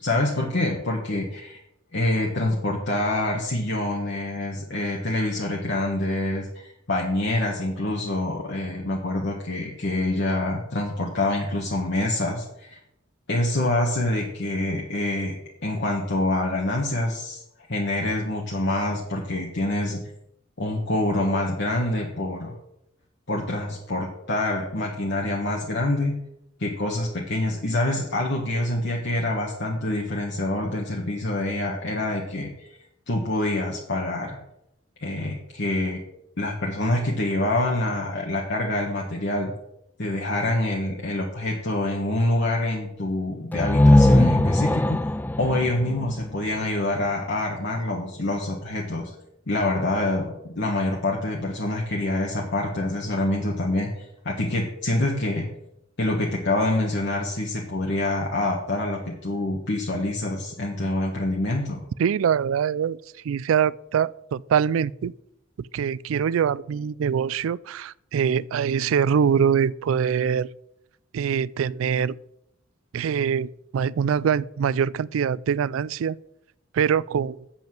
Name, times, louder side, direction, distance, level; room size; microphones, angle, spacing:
voice 1, 0.0-1.6 1.9-12.8 13.3-15.4 15.6-17.4 17.7-20.0 20.6-22.5 23.3-26.2 26.6-32.7 33.1-34.4 35.0-36.0 36.4-39.5 40.0-49.1 49.5-55.5 56.0-61.8, left 1 dB, 60° left, 1.5 m, -26 dB
sound 1, 43.5-47.2, left 1 dB, 10° left, 0.3 m, -20 dB
voice 2, 62.0-63.0 63.2-65.1 65.6-70.5 71.1-72.2 72.9-76.2 76.7-77.5, right 7 dB, 80° right, 0.3 m, -24 dB
7.9 x 7.2 x 7.7 m
head